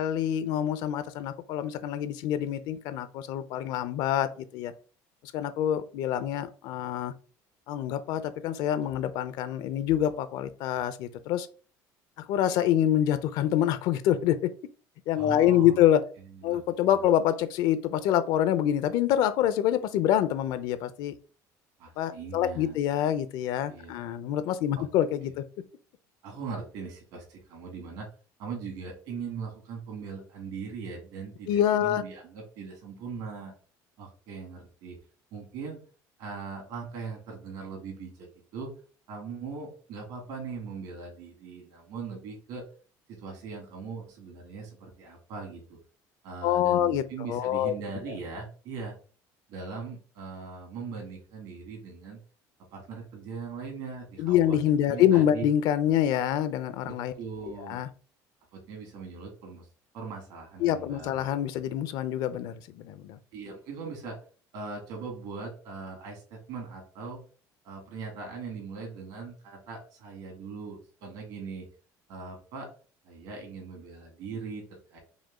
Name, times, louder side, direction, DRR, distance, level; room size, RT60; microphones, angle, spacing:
voice 1, 0.0-4.7 5.3-7.1 7.7-11.5 12.2-14.5 15.1-16.0 16.4-21.1 22.0-25.4 31.5-32.0 46.4-47.0 47.3-47.7 48.1-48.2 54.2-57.1 57.6-57.9 60.6-63.2, left 11 dB, 65° left, 13 dB, 0.5 m, -26 dB
voice 2, 15.2-15.8 16.3-16.9 21.8-22.8 23.7-24.0 24.7-24.9 26.2-28.1 28.4-33.5 34.0-35.0 35.3-35.8 36.2-38.7 39.1-42.6 43.1-45.8 46.2-49.0 49.5-52.2 52.7-55.5 56.9-57.8 58.5-59.7 59.9-61.1 63.3-64.2 64.5-67.2 67.6-71.7 72.1-72.7 73.0-75.0, right 5 dB, 75° right, 1 dB, 2.1 m, -40 dB
5.1 x 2.2 x 3.6 m, 0.39 s
cardioid pair, 150°, 7 cm